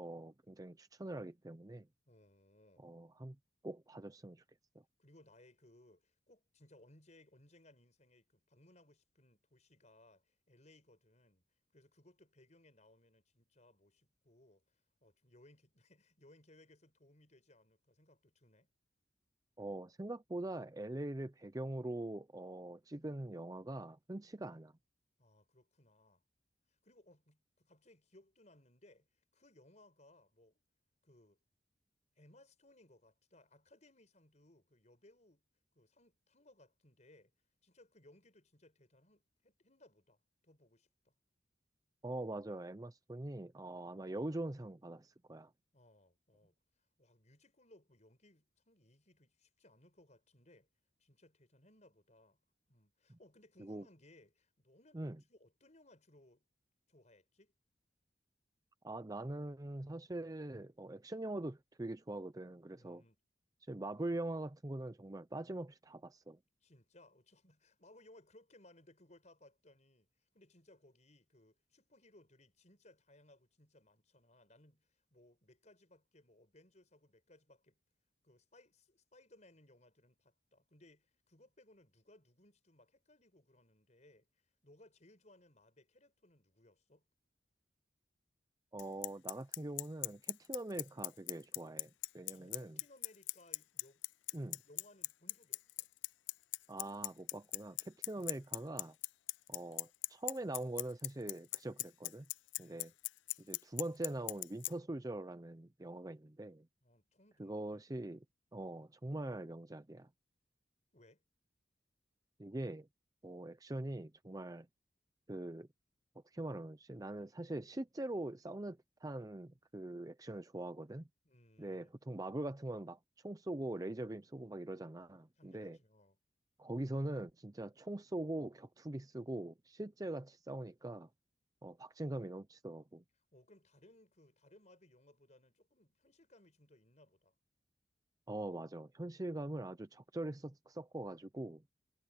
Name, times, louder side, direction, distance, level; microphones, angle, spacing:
voice 1, 0.0-1.9 2.8-3.4 3.6-4.4 19.6-24.7 42.0-45.5 53.1-53.2 53.6-53.8 54.9-55.2 58.8-63.0 63.7-66.4 88.7-92.8 94.3-94.6 96.7-99.0 99.5-102.3 102.6-102.9 103.4-106.7 107.4-108.2 108.5-110.1 112.4-112.9 113.2-114.7 115.3-115.7 116.3-121.1 121.6-125.8 126.6-131.1 131.6-133.0 138.3-141.6, right 1 dB, 20° right, 0.6 m, -43 dB
voice 2, 2.1-2.9 5.0-11.4 11.7-18.7 25.2-26.2 26.7-30.6 31.0-31.4 32.2-35.4 35.7-37.3 37.6-41.1 45.7-46.6 47.0-50.7 51.0-52.4 52.7-56.4 56.9-57.5 62.7-63.2 66.6-77.8 78.2-84.3 84.6-87.0 92.3-94.1 94.4-95.9 98.1-98.4 102.6-103.0 106.8-107.6 110.9-111.2 121.2-121.9 125.4-126.2 133.3-137.3, left 1 dB, 40° left, 6.1 m, -65 dB
Bicycle, 88.8-104.7, left 19 dB, 85° left, 0.4 m, -37 dB
head